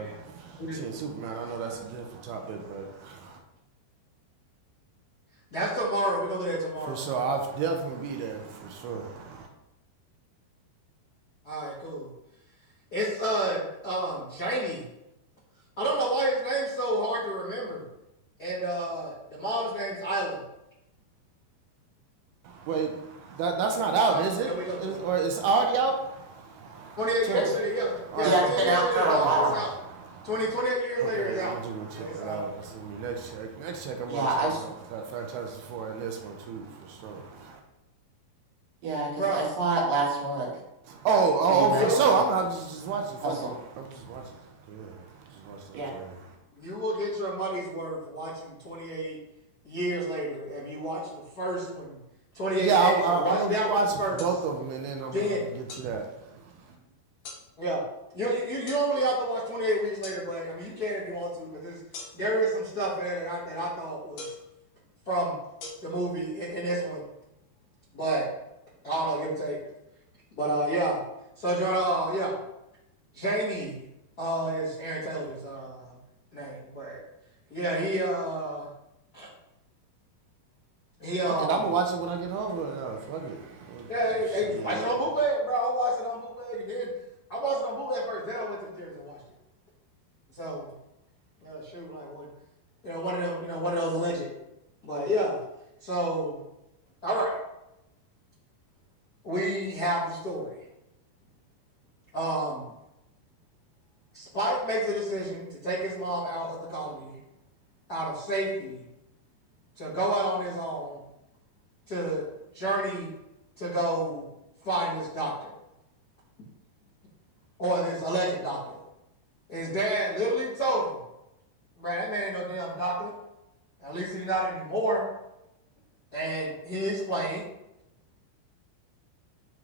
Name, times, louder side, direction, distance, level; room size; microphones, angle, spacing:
voice 1, 0.0-3.4 6.9-9.5 22.4-27.0 27.3-27.5 28.1-28.5 29.0-29.6 29.9-30.3 31.0-37.6 40.9-43.5 43.8-46.3 52.6-56.1 56.3-56.4 81.3-83.9 84.4-84.9, right 5 dB, 80° right, 2.6 m, -30 dB
voice 2, 5.5-7.1 11.4-12.1 12.9-14.8 15.8-17.8 18.4-20.4 24.0-25.1 27.0-29.7 30.2-31.6 31.9-32.4 39.2-39.4 41.7-41.9 46.6-49.2 49.6-52.0 52.3-54.2 55.1-55.4 57.6-57.8 58.1-61.8 62.1-64.3 65.0-65.4 65.8-67.0 67.9-68.3 68.8-69.6 70.4-71.0 71.4-72.3 73.1-73.9 74.2-75.9 76.3-77.0 77.5-78.7 79.1-79.3 81.0-81.6 83.9-86.9 87.3-89.2 90.3-90.7 91.4-92.3 92.8-94.3 94.8-95.4 95.8-96.4 97.0-97.3 99.2-100.6 102.1-102.7 104.1-107.2 107.9-108.8 109.7-111.0 111.9-112.2 112.5-113.1 113.6-114.3 114.6-115.5 117.6-118.8 119.5-121.0 121.8-123.1 123.8-125.1 126.1-127.4, right 1 dB, 80° left, 0.8 m, -30 dB
voice 3, 28.2-29.6 34.1-34.6 38.8-40.5 41.5-42.2 43.2-43.5 45.7-45.9, right 2 dB, 65° right, 2.9 m, -26 dB
sound 1, 54.2-54.3 55.7-55.9 57.2-57.4 58.7-58.8 60.0-60.2 61.9-62.4 64.2-64.5 65.6-65.7, left 3 dB, 65° left, 1.9 m, -40 dB
10.5 x 3.8 x 3.1 m
omnidirectional pair, 4.7 m